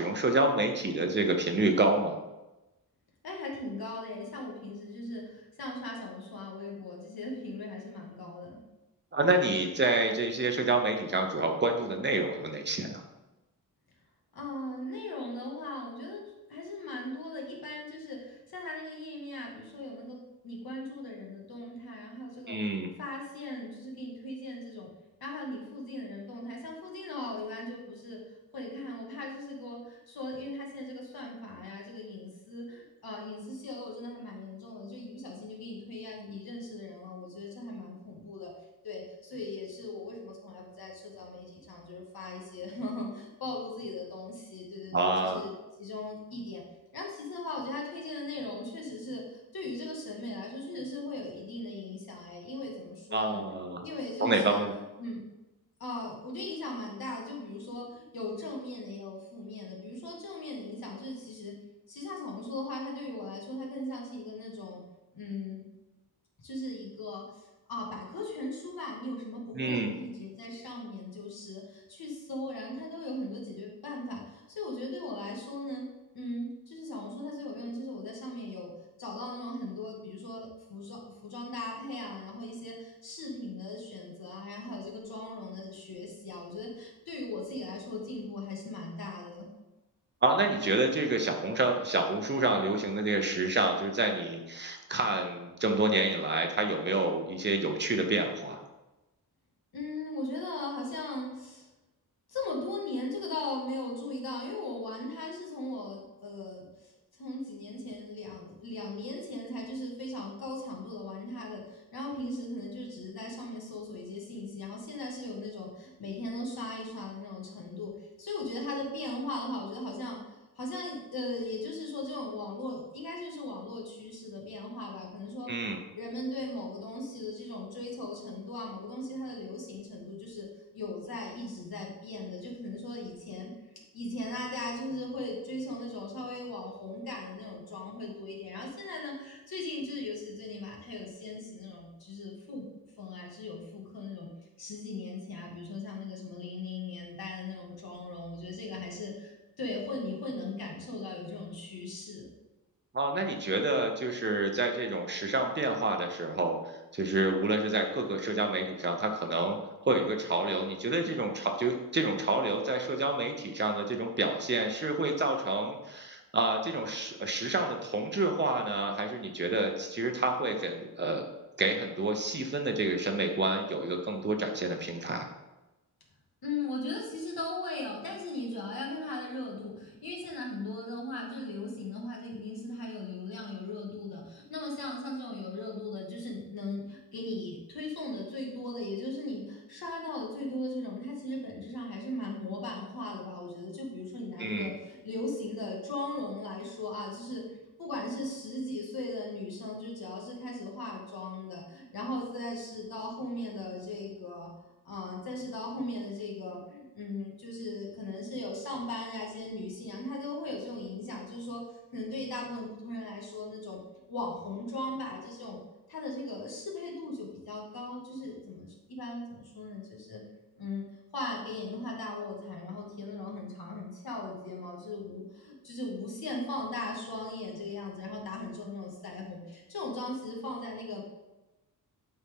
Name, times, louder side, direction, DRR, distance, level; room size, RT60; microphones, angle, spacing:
voice 1, 0.0-2.2 9.1-13.0 22.5-22.9 44.9-45.4 53.1-53.8 54.2-54.7 69.5-69.9 90.2-98.6 125.5-125.8 152.9-159.6 159.8-171.2 171.6-175.3 194.4-194.7, right 2 dB, 30° right, 4 dB, 0.8 m, -29 dB
voice 2, 3.2-8.6 14.3-16.2 16.5-22.6 23.0-24.9 25.2-28.2 28.5-38.5 38.8-45.5 45.8-46.6 46.9-53.4 53.8-54.6 55.0-55.2 55.8-61.6 61.9-64.8 65.1-65.7 66.4-75.9 76.1-78.7 79.0-89.5 99.7-101.7 102.3-125.5 126.0-130.5 130.7-133.5 133.9-142.7 143.0-144.3 144.6-152.3 176.4-204.5 204.8-213.8 214.1-215.6 215.9-220.2 220.6-220.8 221.1-231.0, left 2 dB, 75° left, -1 dB, 2.2 m, -38 dB
12.5 x 4.5 x 3.7 m, 1.0 s
wide cardioid pair, 160°, 37 cm